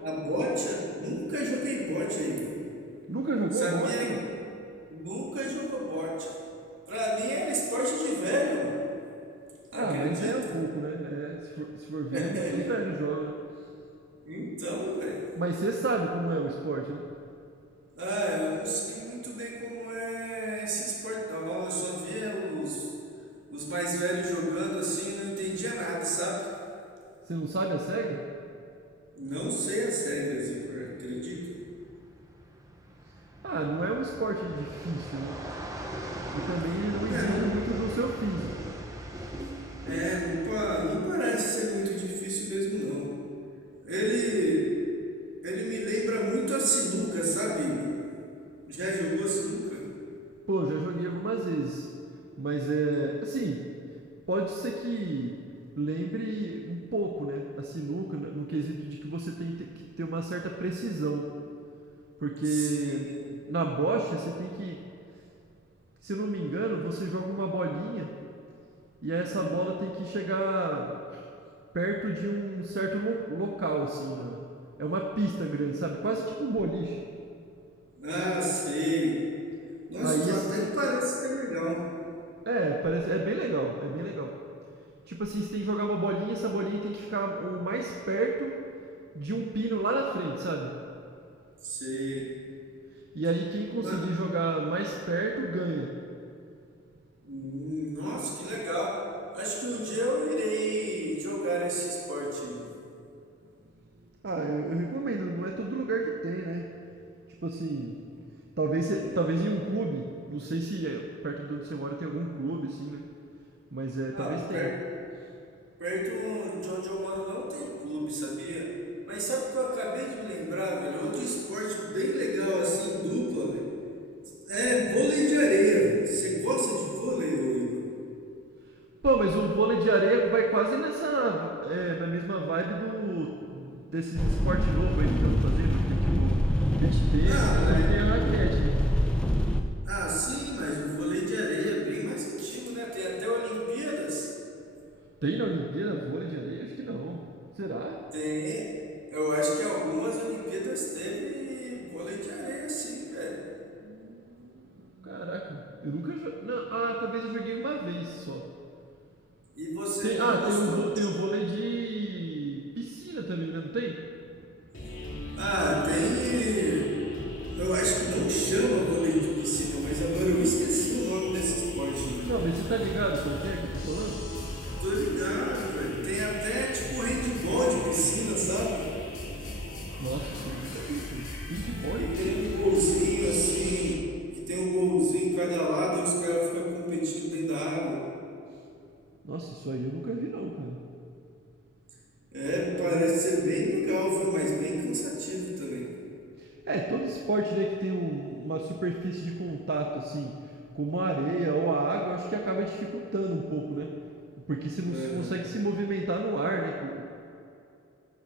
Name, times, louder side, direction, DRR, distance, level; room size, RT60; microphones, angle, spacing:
voice 1, 0.0-2.5 3.6-4.3 4.9-6.3 6.9-8.8 9.7-10.5 12.1-12.7 14.2-15.2 17.9-22.9 23.5-26.5 29.1-31.4 37.1-37.4 39.8-43.1 43.8-44.6 45.4-47.9 48.7-49.8 62.5-63.3 69.2-69.5 78.0-79.2 79.9-81.8 91.6-92.3 93.7-94.0 97.2-98.9 99.3-102.7 108.8-109.1 114.1-114.7 115.8-118.7 119.0-123.6 124.4-127.8 137.2-137.9 139.8-144.3 148.1-148.7 149.1-153.4 159.5-160.8 165.3-166.9 167.5-172.3 174.8-178.8 182.0-184.0 184.3-188.0 192.3-195.9 204.9-205.3, equal, 75° right, -4 dB, 3.2 m, -29 dB
voice 2, 3.1-4.2 9.8-13.3 15.4-17.0 27.3-28.2 33.4-35.4 36.3-38.6 50.5-51.9 52.4-53.6 54.3-55.4 55.8-61.3 62.2-63.1 63.5-64.8 66.0-68.1 69.0-71.0 71.7-74.4 74.8-77.0 80.0-80.7 82.5-84.3 85.1-88.5 89.1-90.7 93.1-95.9 104.2-106.7 107.4-108.0 108.6-113.0 113.7-114.7 129.0-136.5 136.8-138.8 145.2-147.2 147.6-148.0 153.8-154.7 155.0-158.4 160.0-164.0 172.2-174.2 180.0-182.4 189.3-190.8 192.7-193.1 196.7-200.3 200.7-203.9 204.5-207.0, right 2 dB, 55° right, 2 dB, 0.8 m, -30 dB
sound 1, 30.2-41.0, right 1 dB, 15° right, 1.0 m, -40 dB
Inside driving car in rain w windshield wipers, 134.2-139.6, equal, 5° left, 0.7 m, -24 dB
sound 2, 164.7-184.0, left 1 dB, 80° left, 2.8 m, -38 dB
15.0 x 7.1 x 6.1 m, 2.6 s
head